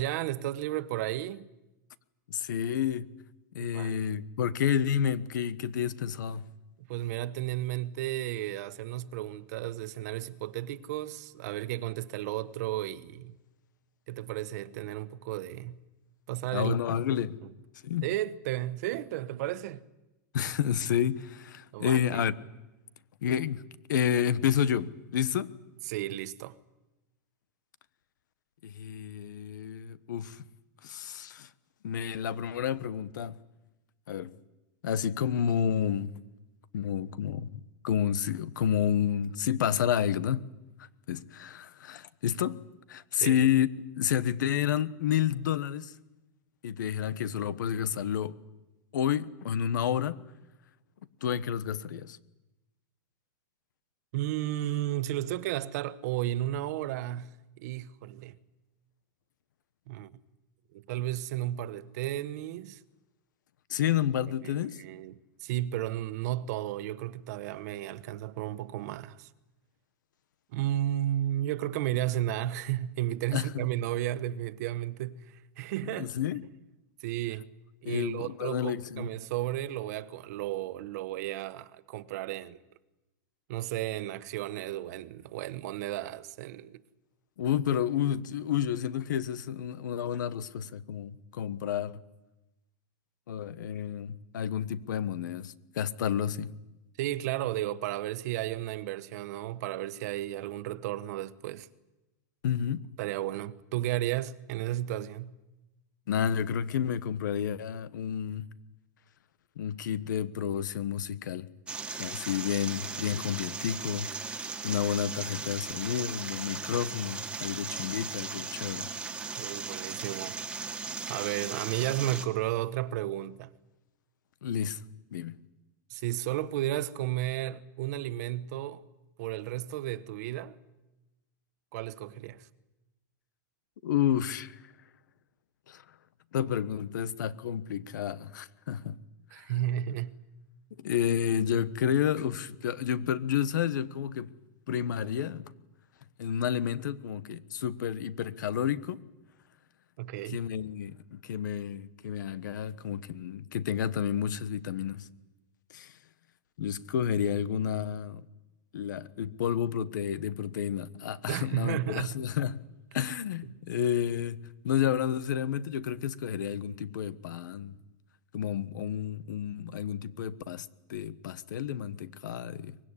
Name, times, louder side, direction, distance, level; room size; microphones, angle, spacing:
voice 1, 0.0-1.5 3.6-4.2 6.8-13.4 14.1-15.8 16.3-16.8 17.4-17.5 18.0-19.8 21.7-22.2 25.9-26.5 43.2-43.5 54.1-58.4 59.9-60.1 60.7-62.8 64.4-69.3 70.5-76.1 77.0-77.5 77.8-82.6 83.5-86.8 97.0-101.7 103.0-105.3 119.4-120.4 121.1-123.5 125.9-128.8 129.2-130.5 131.7-132.5 139.3-140.2 150.0-150.4 161.3-162.1 163.4-163.9, right 13 dB, 60° right, 1.3 m, -33 dB
voice 2, 2.3-3.1 3.5-6.5 16.5-17.4 17.8-18.1 20.3-22.3 23.2-23.6 23.9-25.5 28.6-30.4 30.8-31.5 31.8-33.3 34.1-34.3 34.8-36.2 36.7-40.4 41.1-42.6 42.9-43.7 44.0-45.9 46.6-48.4 48.9-50.2 51.2-52.2 63.7-64.8 73.3-73.7 75.8-76.4 77.8-79.1 87.4-92.0 93.3-96.5 102.4-102.9 106.1-108.5 109.6-111.5 111.9-118.9 119.2-119.3 124.4-124.8 125.1-125.4 133.8-134.5 135.7-135.8 136.3-139.0 140.8-144.3 144.7-145.5 146.2-149.0 150.3-155.1 155.7-155.9 156.6-158.2 158.7-162.6 162.9-164.4 164.6-167.8 168.3-172.8, left 9 dB, 85° left, 1.2 m, -30 dB
sound 1, 111.7-122.3, right 4 dB, 10° right, 1.8 m, -38 dB
24.0 x 20.0 x 9.9 m
supercardioid pair, 145°, 10 cm